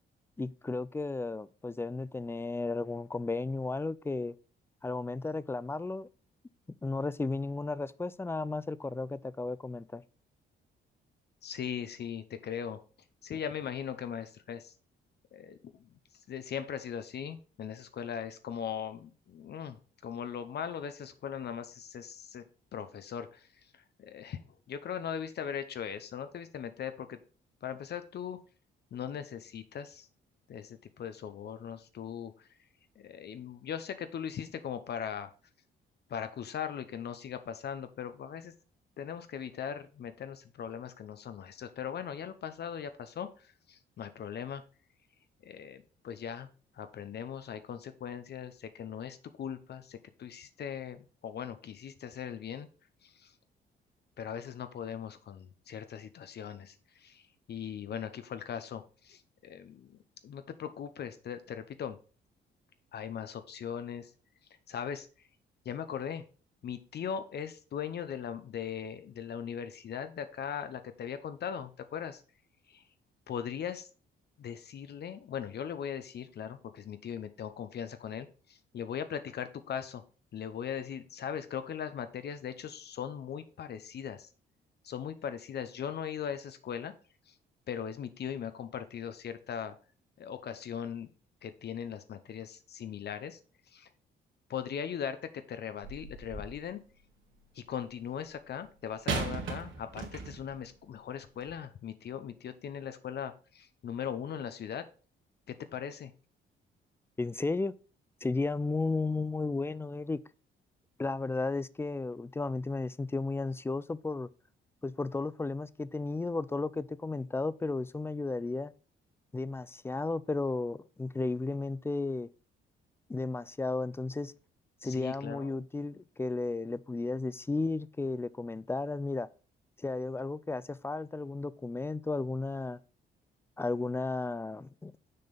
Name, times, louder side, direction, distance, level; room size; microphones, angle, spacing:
voice 1, 0.4-4.3 4.8-6.1 6.8-10.0 107.2-107.7 108.2-110.2 111.0-114.3 114.8-118.7 119.3-122.3 123.1-124.3 124.8-129.3 129.8-132.8 133.6-134.9, left 3 dB, 10° left, 0.3 m, -34 dB
voice 2, 11.4-12.8 13.2-14.7 15.3-15.9 16.3-22.4 22.7-23.5 23.7-24.4 24.7-27.2 27.6-28.4 28.9-30.1 30.5-32.5 33.0-35.3 36.1-38.5 39.0-44.6 45.4-46.5 46.7-52.7 53.0-53.3 54.2-62.0 62.9-64.1 64.7-65.3 65.6-66.2 66.6-72.2 72.7-72.8 73.3-73.9 74.4-80.0 80.3-84.3 84.8-86.9 87.3-87.4 87.7-89.8 90.2-91.1 91.4-93.4 93.7-93.9 94.5-96.8 97.5-104.9 105.5-106.1 124.8-125.5, left 8 dB, 55° left, 0.7 m, -39 dB
sound 1, 95.8-96.7 99.1-100.6 101.4-101.5, right 4 dB, 70° right, 2.1 m, -36 dB
6.5 x 4.3 x 5.2 m
cardioid pair, 90°, 20 cm